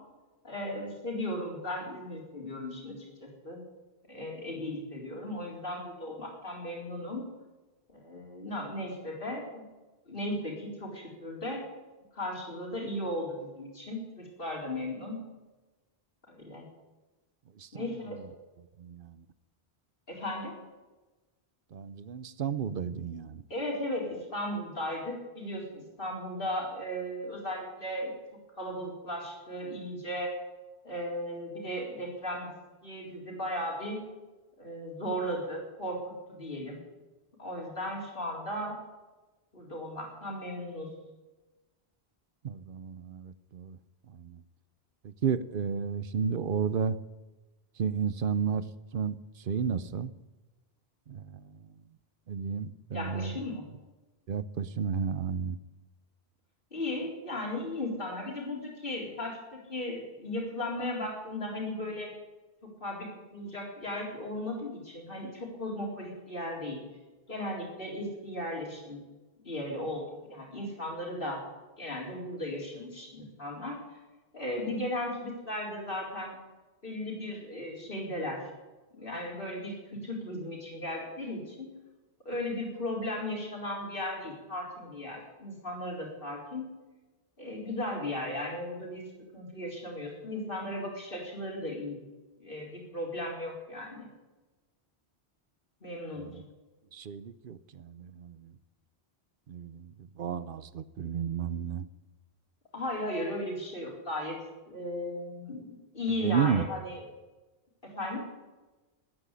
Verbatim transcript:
Eee, seviyorum, ben İzmir'i seviyorum işin açıkçası. Eee, Ege'yi seviyorum. O yüzden burada olmaktan memnunum. Eee, na neyse de neyse ki çok şükür de karşılığı da iyi oldu bizim için. Çocuklar da memnun. Öyle. Neyse. İstanbul'da yaşıyordun yani. Efendim? Daha önceden İstanbul'daydın yani. Evet evet İstanbul'daydık. Biliyorsun İstanbul'da e, özellikle çok kalabalıklaştı iyice. E, bir de deprem riski bizi bayağı bir e, zorladı, korkuttu diyelim. O yüzden şu anda burada olmaktan memnunuz. O zaman evet doğru. Aynen. Peki e, şimdi oradaki insanların şeyi nasıl? E, ne diyeyim? E, Yaklaşım mı? yaklaşımı he, aynen. İyi, yani iyi insanlar. Bir de buradaki, Selçuk'taki yapılanmaya baktığında hani böyle çok fabrika kurulacak yer olmadığı için hani çok kozmopolit bir yer değil. Genellikle eski yerleşim bir yeri oldu. Yani insanları da genelde burada yaşamış insanlar. Ee, bir gelen turistler de zaten belli bir e, şeydeler. Yani böyle bir kültür turizmi için geldikleri için öyle bir problem yaşanan bir yer değil, sakin bir yer. İnsanları da sakin. E, güzel bir yer yani, orada bir sıkıntı yaşamıyorsun. İnsanlara bakış açıları da iyi. E, bir problem yok yani. Yani Memnunuz. şeylik yok yani. Hani ne bileyim bir bağnazlık bir bilmem ne. Hayır hayır öyle bir şey yok. Gayet e, iyi Emin yani mi? hani efendim.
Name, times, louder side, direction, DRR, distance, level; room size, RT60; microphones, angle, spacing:
voice 1, 0.4-3.6 4.1-7.3 7.9-9.6 10.1-11.6 12.1-15.2 16.3-16.7 17.7-18.2 20.1-20.5 23.5-28.2 28.5-30.4 30.8-32.5 32.8-34.0 34.6-36.0 36.3-36.8 37.4-38.8 39.5-40.9 52.9-53.6 56.7-62.1 62.6-66.8 67.3-69.0 69.4-71.4 71.8-74.0 74.3-76.4 76.8-78.5 79.0-81.7 82.2-86.7 87.4-89.0 89.3-92.0 92.4-94.1 95.8-96.3 102.7-104.4 104.7-107.0 108.0-108.2, left 1 dB, 60° left, -2 dB, 4.3 m, -36 dB
voice 2, 17.6-18.3 18.8-19.2 21.7-23.4 42.4-43.8 44.1-44.4 45.0-47.0 47.8-50.1 51.1-51.7 52.3-53.4 54.3-55.6 96.2-96.4 96.9-98.5 99.5-101.8 106.2-106.7, right 6 dB, 60° right, 15 dB, 0.9 m, -33 dB
14.0 x 10.0 x 9.7 m, 1.2 s
omnidirectional pair, 1.1 m